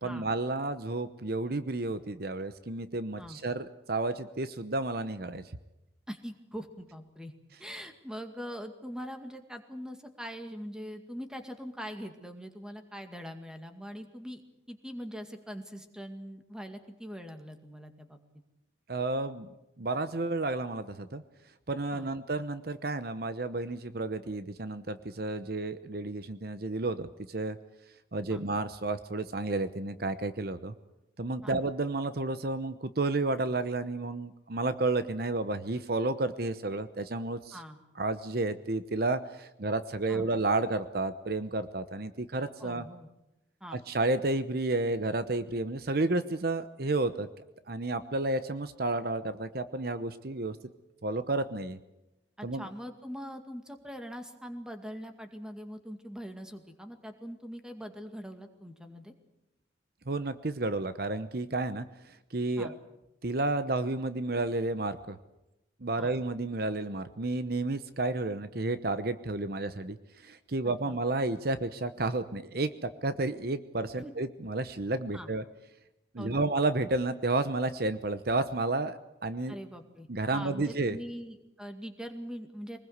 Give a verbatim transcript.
पण वाह! मला झोप एवढी प्रिय होती त्यावेळेस, की मी ते हां. मच्छर चावायचे ते सुद्धा मला नाही कळायचे. आई गो! बापरे! मग अ, तुम्हाला म्हणजे त्यातून असं काय म्हणजे तुम्ही त्याच्यातून काय घेतलं? म्हणजे तुम्हाला काय धडा मिळाला? मग आणि तुम्ही किती म्हणजे असे कन्सिस्टंट व्हायला किती वेळ लागला तुम्हाला त्या बाबतीत? अ, बराच वेळ लागला मला तसं तर. पण अ, हां, नंतर-नंतर काय आहे ना, माझ्या बहिणीची प्रगती, त्याच्यानंतर तिचं जे डेडिकेशन तिनं जे दिलं होतं, तिचे अ, जे हां, मार्क्स-वार्क्स थोडे चांगले आले, तिने काय-काय केलं होतं. तर मग हां. त्याबद्दल मला थोडंसं मग कुतूहलही वाटायला लागलं आणि मग मला कळलं, की नाही बाबा ही फॉलो करते हे सगळं. त्याच्यामुळंच हां, आज जे आहे ते तिला घरात सगळे हां. एवढा लाड करतात, प्रेम करतात आणि ती खरंच हो, अ, हो. हां. आज शाळेतही प्रिय आहे, घरातही प्रिय आहे. म्हणजे सगळीकडेच तिचं हे होतं आणि आपल्याला याच्यामुळेच टाळाटाळ करतात, की आपण ह्या गोष्टी व्यवस्थित फॉलो करत नाहीये. तर मग अच्छा. मग तुम तुमचं प्रेरणास्थान बदलण्या पाठीमागे मग तुमची बहीणच होती का? मग त्यातून तुम्ही काही बदल घडवलात तुमच्यामध्ये? हो, नक्कीच घडवला. कारण की काय आहे ना, की हां, तिला दहावी मध्ये मिळालेले मार्क, हां, बारावी मध्ये मिळालेले मार्क. मी नेहमीच काय ठेवलं ना, की हे टार्गेट ठेवले माझ्यासाठी, की बाबा अच्छा. मला हिच्यापेक्षा का होत नाही. एक टक्का तरी एक पर्सेंट तरी मला शिल्लक हां. भेटेल. हो जेव्हा ना. मला भेटेल ना, तेव्हाच मला चैन पडेल. तेव्हाच मला आणि अरे बापरे! हां, घरामध्ये म्हणजे जे तुम्ही अ, डिटरमिन म्हणजे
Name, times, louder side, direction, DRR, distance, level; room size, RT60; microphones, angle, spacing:
voice 1, 0.0-5.5 18.9-19.5 19.8-21.2 21.7-27.6 28.1-30.7 31.2-37.6 38.0-42.8 43.9-47.3 47.7-50.6 51.0-51.8 52.4-52.6 60.1-62.7 63.2-65.2 65.8-70.0 70.2-75.4 76.1-79.5 80.1-81.0, right 2 dB, 55° right, 12 dB, 0.9 m, -31 dB
voice 2, 6.1-7.3 7.6-14.4 14.7-18.2 21.9-22.1 28.3-28.4 31.4-31.6 37.5-37.8 40.1-40.3 42.6-43.1 43.6-43.8 52.4-59.1 62.6-62.7 66.0-66.1 70.8-71.0 74.0-74.1 75.1-75.3 76.2-76.5 79.5-82.8, equal, 5° right, 6 dB, 2.1 m, -42 dB
24.0 x 20.5 x 8.1 m, 0.92 s
head